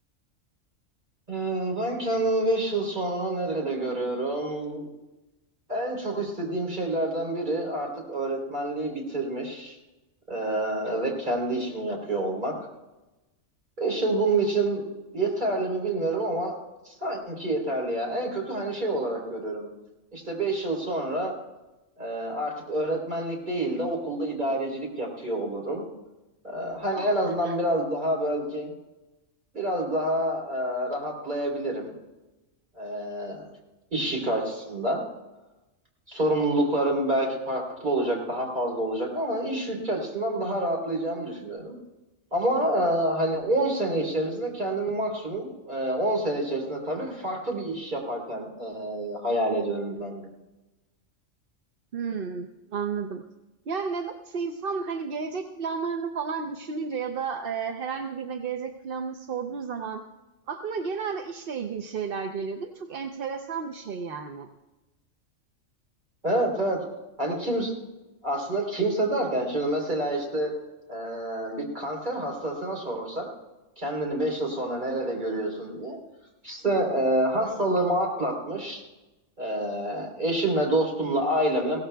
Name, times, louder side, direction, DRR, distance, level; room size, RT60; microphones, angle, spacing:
voice 1, 1.3-4.9 5.7-9.8 10.3-12.5 13.8-14.9 15.1-16.6 16.9-19.7 20.1-21.4 22.0-25.9 26.4-28.7 29.5-31.9 32.8-33.5 33.9-35.1 36.1-41.8 42.3-50.3 66.2-66.8 67.2-67.8 68.2-70.5 70.9-73.3 73.8-76.0 76.4-78.8 79.4-81.8, right 1 dB, 35° right, -1 dB, 3.6 m, -27 dB
voice 2, 27.0-27.5 51.9-53.2 53.7-60.0 60.5-64.5, right 5 dB, 50° right, 4 dB, 0.8 m, -32 dB
21.0 x 16.5 x 2.3 m, 1.1 s
omnidirectional pair, 1.4 m